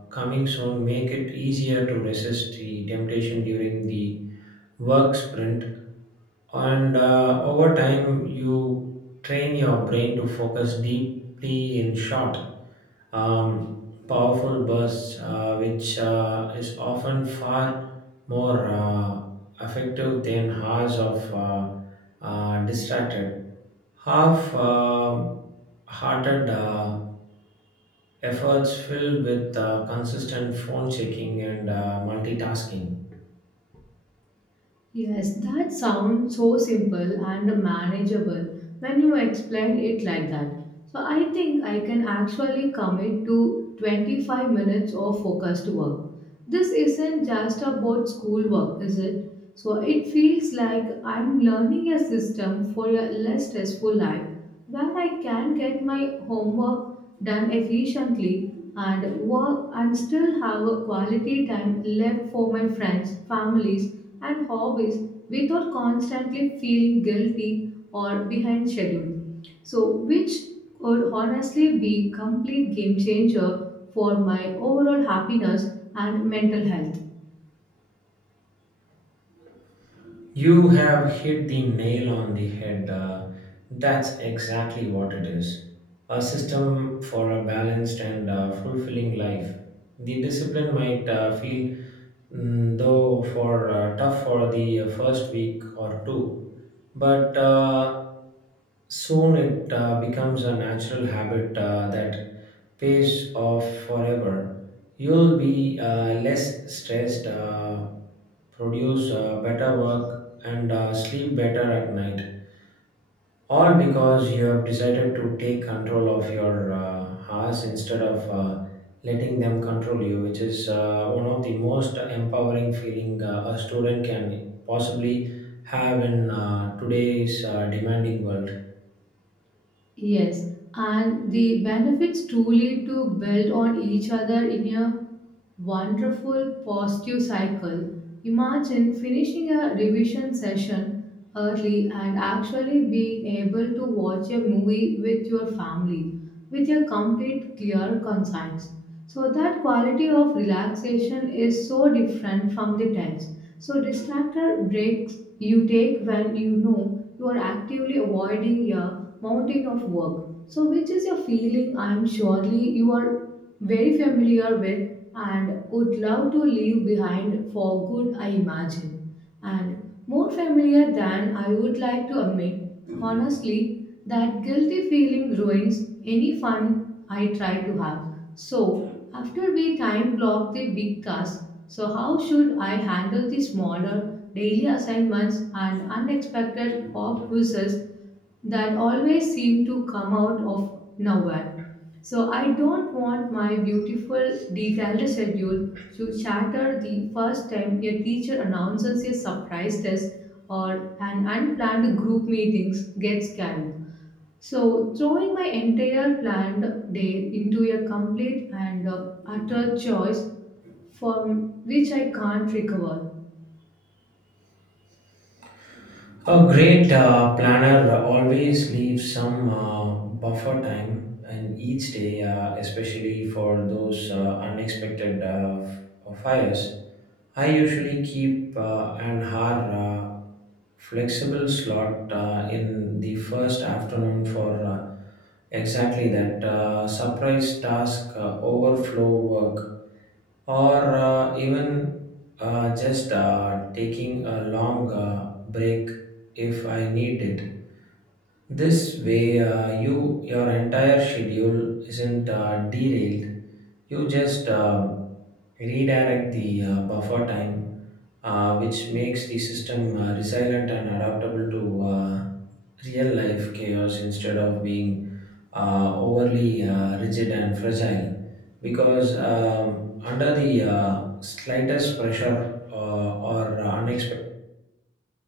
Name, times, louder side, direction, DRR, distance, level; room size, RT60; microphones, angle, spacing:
voice 1, 0.1-4.2 4.8-5.6 6.5-8.8 9.2-11.1 11.4-12.3 13.1-13.7 14.0-17.7 18.3-19.2 19.6-21.7 22.2-23.3 24.0-25.3 25.9-27.0 28.2-32.9 80.0-83.2 83.7-85.6 86.1-89.5 90.0-91.8 92.3-96.3 96.9-97.9 98.9-102.2 102.8-104.5 105.0-107.9 108.6-110.0 110.4-112.2 113.5-118.5 119.0-124.4 124.7-125.2 125.6-128.4 172.9-173.1 186.8-186.9 209.3-209.4 215.6-225.8 226.0-226.7 227.3-230.1 230.8-234.8 235.5-239.6 240.5-241.8 242.4-245.8 246.4-247.3 248.5-253.3 253.9-255.0 255.6-257.6 258.2-262.2 262.8-264.9 265.5-268.1 268.6-274.1, right 1 dB, 45° right, -1 dB, 1.0 m, -23 dB
voice 2, 34.9-40.5 40.9-45.9 46.5-49.1 49.6-54.3 54.7-56.8 57.2-58.4 58.7-63.8 64.2-65.0 65.3-67.6 67.9-69.2 69.6-70.5 70.8-73.6 73.9-75.6 75.9-76.9 130.0-130.4 130.7-134.9 135.6-137.9 138.2-140.9 141.3-146.1 146.5-148.7 149.1-153.3 153.7-154.9 155.4-156.9 157.2-158.9 159.2-160.2 160.6-163.1 163.6-164.8 165.1-168.9 169.4-169.8 170.1-172.5 173.0-173.7 174.1-176.8 177.1-178.1 178.4-178.8 179.1-181.4 181.8-184.1 184.3-187.7 188.4-190.6 191.0-191.6 192.0-195.6 196.0-200.0 200.5-203.7 204.4-210.2 211.0-213.0, equal, 5° left, -4 dB, 0.5 m, -23 dB
3.6 x 2.2 x 2.9 m, 0.86 s
head